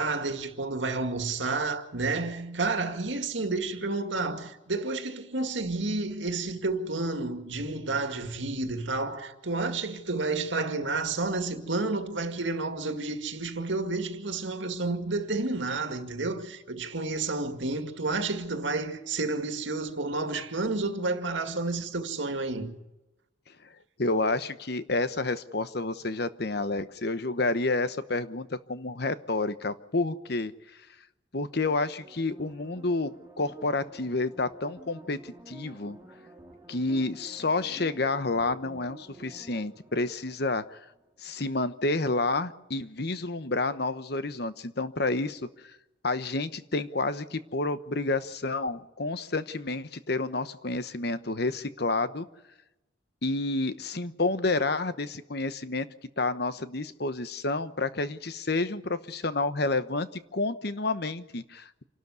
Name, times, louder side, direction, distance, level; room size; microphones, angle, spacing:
voice 1, 0.0-22.8, right 3 dB, 75° right, 2.1 m, -30 dB
voice 2, 24.0-30.5 31.3-33.1 33.4-36.0 36.7-40.8 41.2-45.4 46.0-52.3 53.2-55.9 56.2-61.8, left 3 dB, 55° left, 1.0 m, -29 dB
sound 1, 31.6-41.0 41.4-41.5, right 1 dB, 15° right, 2.3 m, -51 dB
27.5 x 12.5 x 9.5 m
head